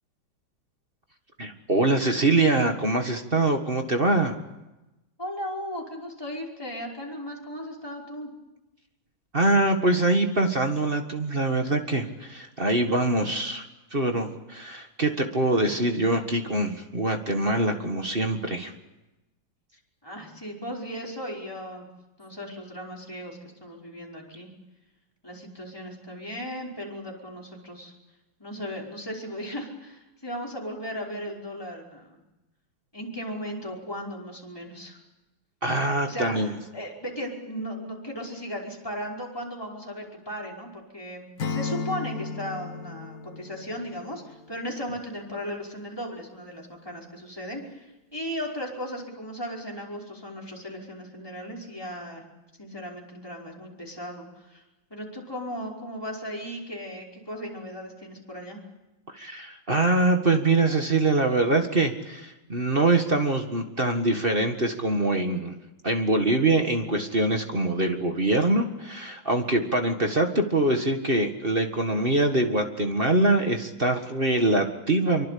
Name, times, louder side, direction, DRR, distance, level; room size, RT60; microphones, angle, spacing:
voice 1, 1.4-4.3 9.3-13.6 13.9-18.7 35.6-36.5 59.1-65.5 65.8-75.3, right 2 dB, 30° right, 5 dB, 1.8 m, -24 dB
voice 2, 5.2-8.3 20.0-21.9 22.2-24.5 25.2-27.9 28.4-32.2 32.9-35.0 36.0-47.9 48.1-52.2 52.6-54.6 54.9-58.6, equal, 10° left, -2 dB, 5.3 m, -36 dB
Acoustic guitar / Strum, 41.4-44.5, left 5 dB, 55° left, 1.8 m, -34 dB
25.5 x 24.5 x 8.6 m, 1.0 s
omnidirectional pair, 2.2 m